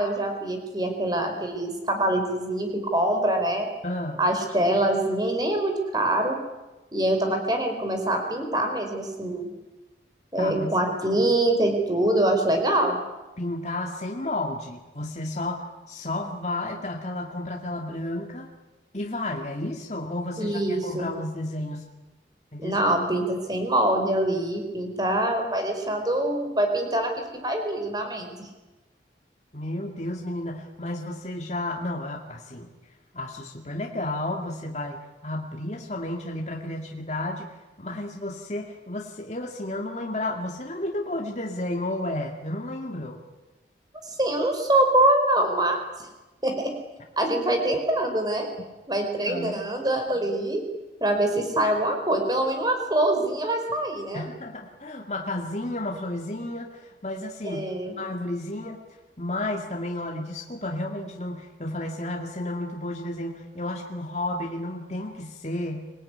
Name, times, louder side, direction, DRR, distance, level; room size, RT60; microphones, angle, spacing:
voice 1, 0.0-3.7 4.2-6.4 6.9-9.5 10.3-13.0 20.4-21.1 22.6-28.5 44.2-45.8 46.4-46.7 47.2-48.5 48.9-50.6 51.0-54.2 57.4-58.0, right 1 dB, 20° right, 5 dB, 4.7 m, -24 dB
voice 2, 3.8-4.2 10.4-10.7 13.4-18.5 18.9-21.9 22.5-22.8 29.5-32.7 33.1-43.2 49.0-49.6 54.1-57.7 58.0-58.8 59.2-65.9, left 1 dB, 40° left, 0 dB, 2.2 m, -32 dB
25.5 x 19.0 x 9.8 m, 1.1 s
head